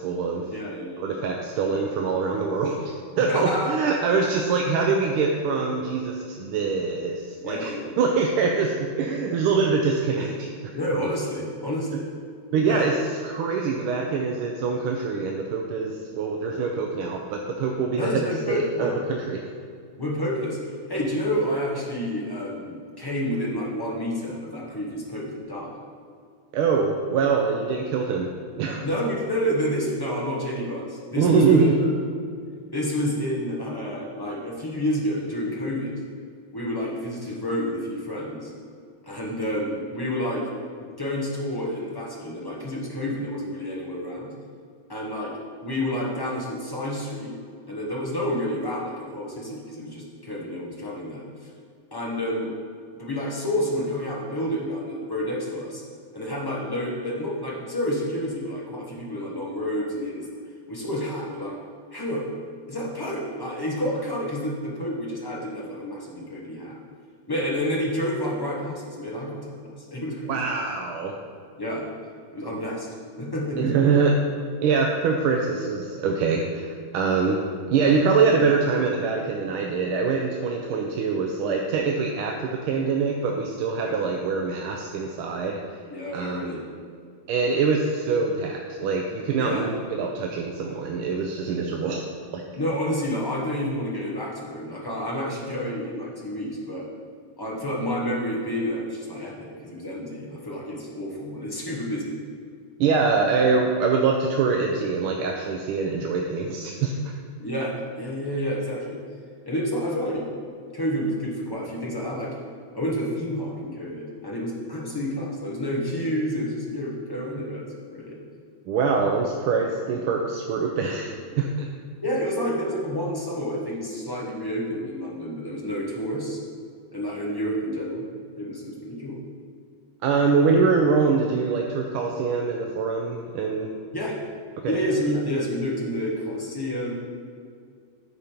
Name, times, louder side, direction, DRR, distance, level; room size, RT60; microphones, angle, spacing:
voice 1, 0.0-0.5 1.0-10.5 10.9-11.1 12.5-13.0 13.2-19.4 26.5-28.3 28.6-28.8 31.1-31.7 70.3-71.1 73.6-74.1 74.6-85.6 86.1-86.6 87.3-92.0 92.3-92.4 102.8-106.9 118.7-121.1 121.4-121.7 130.0-133.7 134.6-134.8, right 5 dB, 85° right, 1 dB, 1.5 m, -24 dB
voice 2, 0.5-1.2 3.2-3.8 7.4-8.0 10.7-12.0 12.6-12.9 18.0-19.0 20.0-25.7 28.8-31.7 32.7-36.0 36.5-38.5 39.0-40.5 40.8-44.3 44.9-45.3 45.6-47.3 47.7-51.5 51.9-52.5 52.9-55.8 56.1-60.3 60.7-61.5 61.9-62.3 62.7-66.7 67.3-70.5 71.6-71.8 72.3-72.9 73.2-73.9 77.8-78.0 83.8-84.0 85.9-86.6 89.4-89.7 92.6-96.8 97.4-102.2 107.4-109.0 109.5-110.2 110.7-112.3 112.7-117.6 117.9-118.2 122.0-126.4 126.9-128.1 128.4-129.2 133.9-134.2 134.6-136.9, equal, 30° left, -4 dB, 0.4 m, -29 dB
9.3 x 5.0 x 4.4 m, 2.2 s
omnidirectional pair, 2.3 m